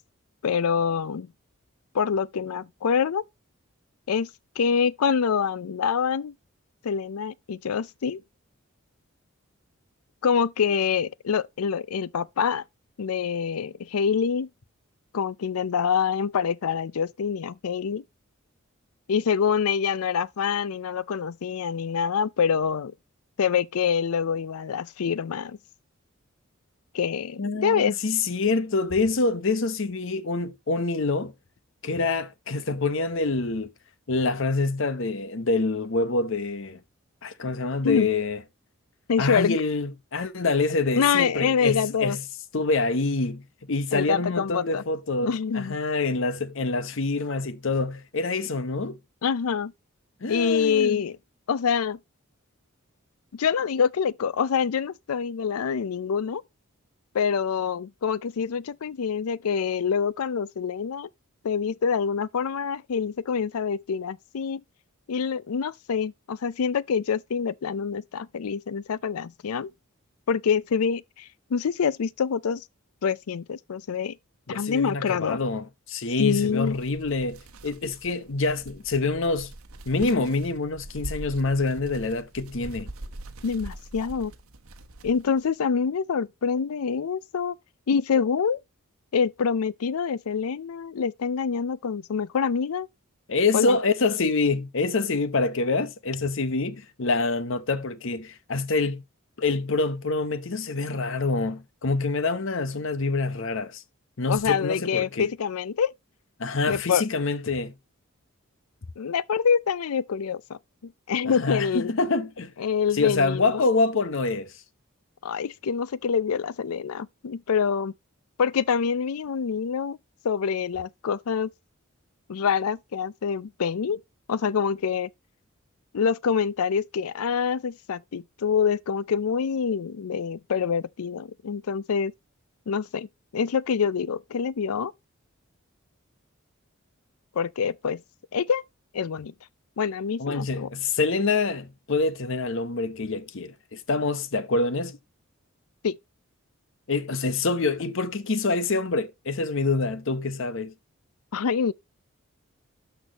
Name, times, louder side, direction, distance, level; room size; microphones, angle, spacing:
voice 1, 0.4-1.3 1.9-3.2 4.1-4.3 4.6-6.3 6.8-8.2 10.2-12.6 13.0-14.5 15.1-18.0 19.1-22.9 23.4-25.6 26.9-27.9 37.8-38.1 39.1-39.6 41.0-42.2 43.9-44.8 45.2-45.8 49.2-49.7 50.3-51.2 51.5-52.0 53.3-56.4 57.1-61.1 61.4-64.6 65.1-69.7 70.3-72.6 73.0-74.2 74.5-75.4 76.2-76.8 83.4-84.3 85.0-87.5 87.9-88.6 89.1-92.9 93.5-93.8 104.3-105.9 106.7-107.0 109.0-111.9 112.6-113.7 115.2-117.9 118.4-120.0 120.2-121.5 122.3-124.0 124.3-125.1 125.9-132.1 132.7-133.1 133.3-134.9 137.4-138.0 138.3-138.6 138.9-139.3 139.8-140.7 145.8-146.0 151.3-151.7, left 6 dB, 85° left, 0.5 m, -26 dB
voice 2, 27.4-31.3 31.8-33.7 34.1-36.8 37.2-38.4 39.2-42.2 42.5-49.0 50.2-51.0 74.5-79.5 79.9-82.9 93.3-99.0 99.4-103.8 104.2-105.3 106.4-107.7 111.3-112.5 112.9-114.6 140.2-145.0 146.9-150.7, left 3 dB, 60° left, 0.8 m, -26 dB
sound 1, 76.2-85.5, right 1 dB, 80° right, 1.1 m, -43 dB
12.5 x 4.5 x 2.9 m
head